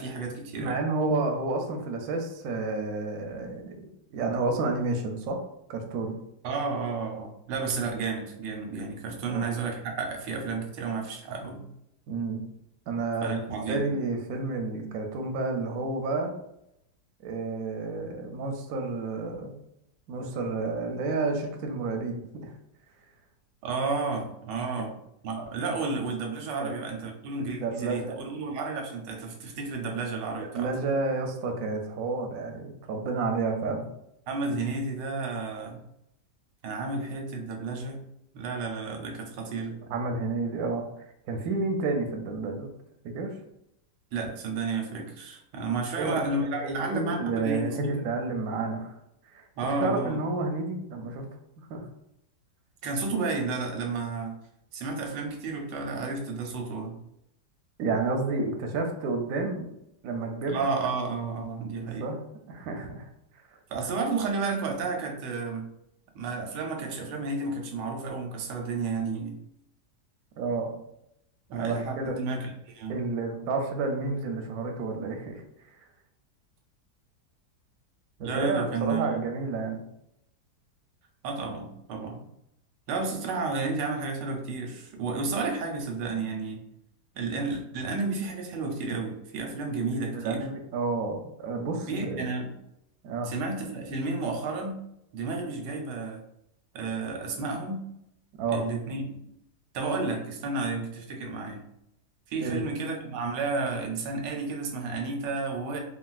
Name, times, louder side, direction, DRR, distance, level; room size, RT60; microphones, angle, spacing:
voice 1, 0.0-0.8 6.4-11.6 13.2-13.9 23.6-25.0 25.2-30.7 34.3-35.8 36.6-38.0 38.3-39.8 44.1-47.9 49.6-50.2 52.8-54.3 54.7-57.0 60.5-62.1 63.7-65.6 66.1-69.4 71.5-73.0 78.2-79.3 81.2-82.2 82.9-86.6 87.1-90.4 91.9-92.5 93.2-94.8 95.1-96.2 96.7-97.8 98.5-99.2 99.7-101.6 102.3-105.8, right 3 dB, 90° right, 2 dB, 1.3 m, -32 dB
voice 2, 0.6-5.4 5.7-6.2 9.2-9.5 12.1-12.4 12.9-13.4 13.7-16.3 17.2-19.5 20.1-22.5 24.8-24.9 26.6-26.7 27.5-28.2 30.5-33.9 39.9-40.8 41.3-42.7 43.0-43.3 45.9-46.3 46.6-48.9 49.3-49.4 49.8-51.3 51.7-51.8 57.8-59.7 60.0-60.6 62.0-62.2 62.5-63.1 70.4-70.7 71.5-72.2 72.9-75.4 78.2-79.8 90.1-92.3 93.0-93.3 98.4-98.6 102.4-102.6, right 3 dB, 70° right, 3 dB, 0.9 m, -30 dB
3.8 x 2.1 x 2.3 m, 0.79 s
omnidirectional pair, 1.8 m